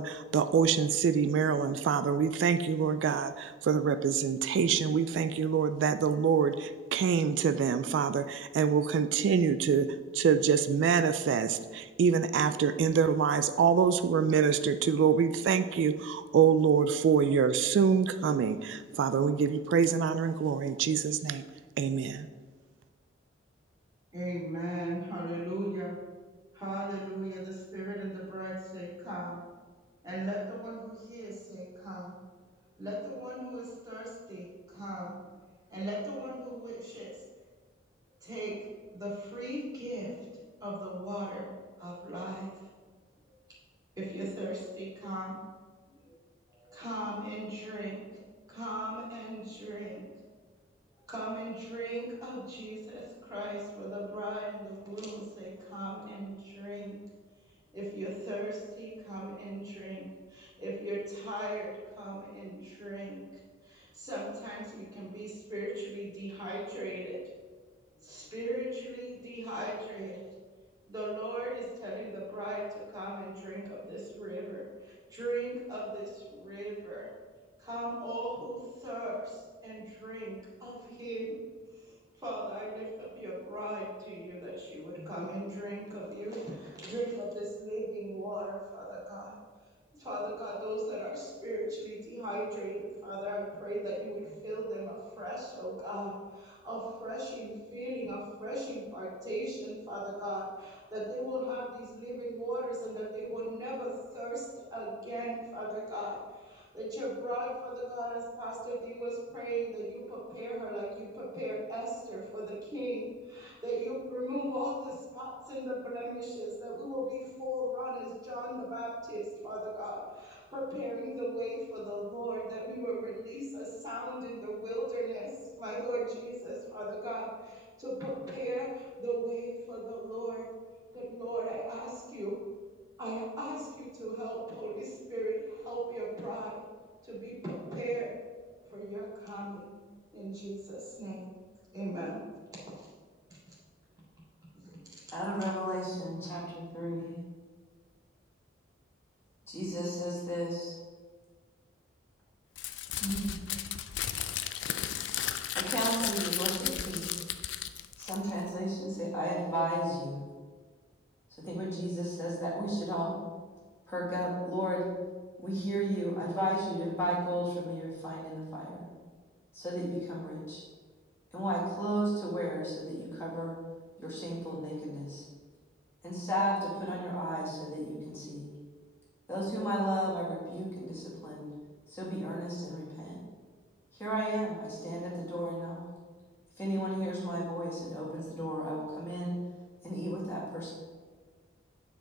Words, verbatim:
the Ocean City, Maryland, Father. We thank you, Lord God, for the representation. We thank you, Lord, that the Lord came to them, Father, and will continue to, to just manifest even after in their lives, all those who were ministered to, Lord. We thank you, oh Lord, for your soon coming. Father, we give you praise and honor and glory in Jesus' name. Amen. Amen. Hallelujah. Hallelujah. The Spirit and the bride say, come. And let the one who hears say, come. Let the one who is thirsty come. And let the one who wishes take the free gift of the water of life. If you're thirsty, come. Come and drink. Come and drink. Come and drink of Jesus Christ, for the bride and the groom say, come and drink. If you're thirsty, come and drink. If you're tired, come and drink. Sometimes we can be spiritually dehydrated. Spiritually dehydrated. The Lord is telling the bride to come and drink of this river. Drink of this river. Come, all who thirst, and drink of him. Father, I lift up your bride to you, that she would come and drink of you. Drink of this living water, Father God. Father God, those that are spiritually dehydrated, Father, I pray that you would fill them afresh, oh God. A fresh infilling, a fresh impartation, Father God, that they will have these living waters and that they will never thirst again, Father God. That your bride, Father God, as Pastor D was praying, that you prepare her like you prepared Esther for the king, that you remove all the spots and the blemishes, that we will be forerunners, John the Baptist, Father God, preparing the way for the Lord, that we will release a sound in the wilderness, my Lord Jesus, Father God, to prepare the way for the Lord. But Lord, I ask you, I ask you to help, Holy Spirit, help your bride to be prepared for your coming. In Jesus' name, amen. Out of Revelation chapter three, Jesus says this, I counsel you to work with peace. Some translations say, I advise you. So I think when Jesus says that, we should all perk up. Lord, we hear you. I advise you to buy gold from me refined in the fire, so that you become rich, and white clothes to wear, so that you cover your shameful nakedness, and salve to put on your eyes, so that you can see. Those whom I love, I rebuke and discipline, so be earnest and repent. Here I am, I stand at the door and knock. If anyone hears my voice and opens the door, I will come in and eat with that person,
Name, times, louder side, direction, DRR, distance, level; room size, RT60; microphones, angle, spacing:
voice 1, 0.0-9.9 10.1-21.4 21.8-22.3, right 6 dB, 80° right, 12 dB, 0.3 m, -26 dB
voice 2, 24.1-26.0 26.5-29.4 30.0-32.2 32.8-35.2 35.7-37.2 38.2-38.6 38.9-40.2 40.6-41.5 41.8-42.5 44.0-45.4 45.9-46.2 46.5-48.0 48.5-50.0 51.1-57.0 57.7-63.2 63.6-67.2 68.0-70.2 70.9-77.1 77.6-81.4 81.7-89.3 90.0-125.3 125.6-130.5 130.9-132.3 133.0-136.6 137.0-138.1 138.7-139.7 140.1-141.3 141.7-142.2 142.8-142.9 143.5-143.6 144.5-145.0, right 1 dB, 20° right, -7 dB, 2.3 m, -38 dB
voice 3, 145.1-147.2 149.5-150.8 153.0-153.4 155.5-157.2 158.0-160.3 161.4-163.2 163.9-164.9 165.4-168.9 169.5-170.6 171.3-173.5 174.0-175.2 176.0-178.5 179.3-181.5 181.9-183.2 184.0-185.9 186.6-189.4 189.8-190.7, equal, 15° left, -6 dB, 2.1 m, -34 dB
Crumpling crinkling, 152.6-158.5, left 11 dB, 80° left, 0.4 m, -34 dB
9.0 x 5.1 x 3.7 m, 1.5 s
head